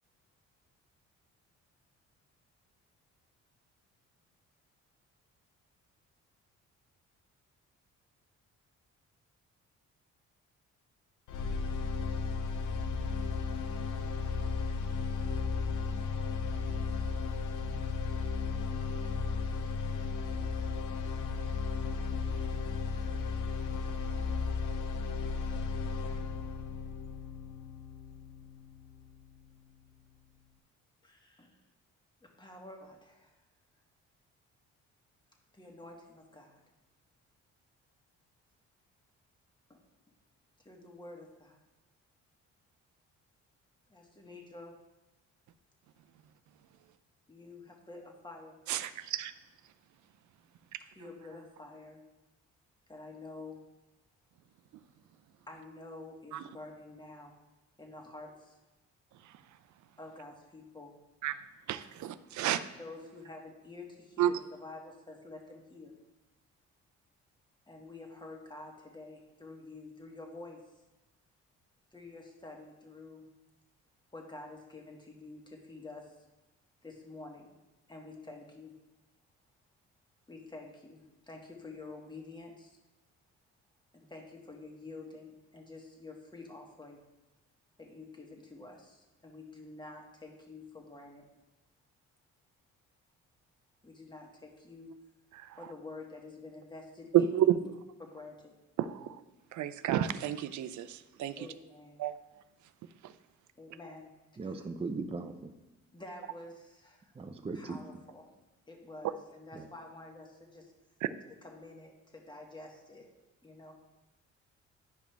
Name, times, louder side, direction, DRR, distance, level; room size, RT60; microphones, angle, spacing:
sound 1, 11.3-29.3, left 4 dB, 80° left, 0.7 m, -34 dB
voice 1, 31.0-31.6 32.2-33.3 35.5-36.6 39.7-39.8 40.6-41.7 43.9-44.7 47.3-48.6 50.8-52.0 52.9-53.6 55.5-57.3 57.8-58.6 60.0-61.0 62.8-66.0 67.7-70.6 71.9-73.3 74.1-76.2 76.8-77.5 77.9-78.7 80.3-82.8 83.9-87.0 87.8-91.3 93.8-95.0 95.6-97.6 98.0-98.5 101.4-102.1 103.6-104.1 104.4-104.6 105.9-107.1 107.5-108.3 108.7-110.7 111.3-113.1 113.4-113.7, left 2 dB, 15° left, 1 dB, 1.6 m, -49 dB
voice 2, 48.7-49.3 56.3-56.4 61.2-61.3 61.7-62.6 64.2-64.4 97.1-97.6 98.8-99.1 99.5-101.3 102.0-102.1, right 11 dB, 70° right, 12 dB, 0.5 m, -30 dB
voice 3, 104.4-105.5 107.2-107.8 109.5-109.7, right 4 dB, 20° right, 6 dB, 0.6 m, -38 dB
10.5 x 5.0 x 3.4 m, 1.0 s
cardioid pair, 90°, 30 cm